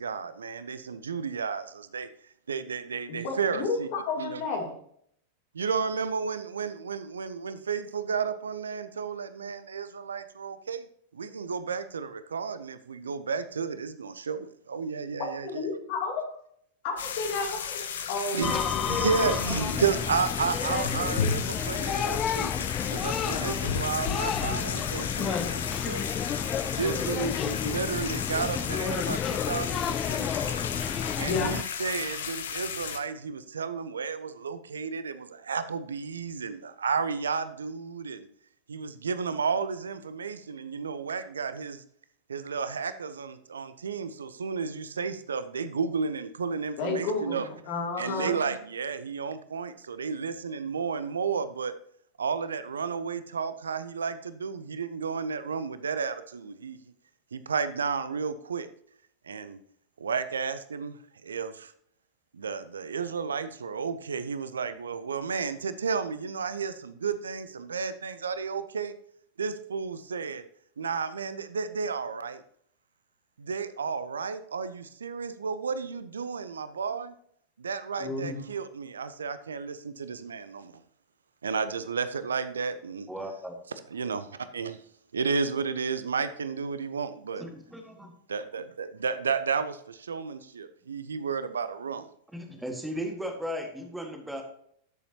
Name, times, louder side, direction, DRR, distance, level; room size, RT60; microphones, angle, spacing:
voice 1, 0.0-2.1 2.5-3.9 4.2-4.4 5.5-10.9 11.1-15.6 18.3-26.1 26.7-30.6 31.2-38.3 38.7-41.8 42.3-47.5 48.0-51.7 52.2-56.8 57.3-58.7 59.2-59.6 60.0-61.7 62.3-68.9 69.4-70.4 70.8-72.4 73.4-77.1 77.6-80.8 81.4-83.1 83.9-84.8 85.1-87.5 88.3-92.1, right 5 dB, 70° right, 13 dB, 0.6 m, -32 dB
voice 2, 3.1-4.7 15.2-16.2 16.8-19.8 31.3-31.5 46.8-48.3 78.0-78.4, left 3 dB, 50° left, 1 dB, 2.8 m, -32 dB
sound 1, 17.0-33.0, left 7 dB, 65° left, 0.9 m, -34 dB
sound 2, 18.4-31.6, left 8 dB, 25° left, 0.4 m, -31 dB
voice 3, 83.1-83.6 87.4-88.1 92.3-94.4, equal, 5° right, 3 dB, 1.7 m, -36 dB
13.0 x 7.0 x 2.9 m, 0.66 s
figure-of-eight pair, 90°, 0 cm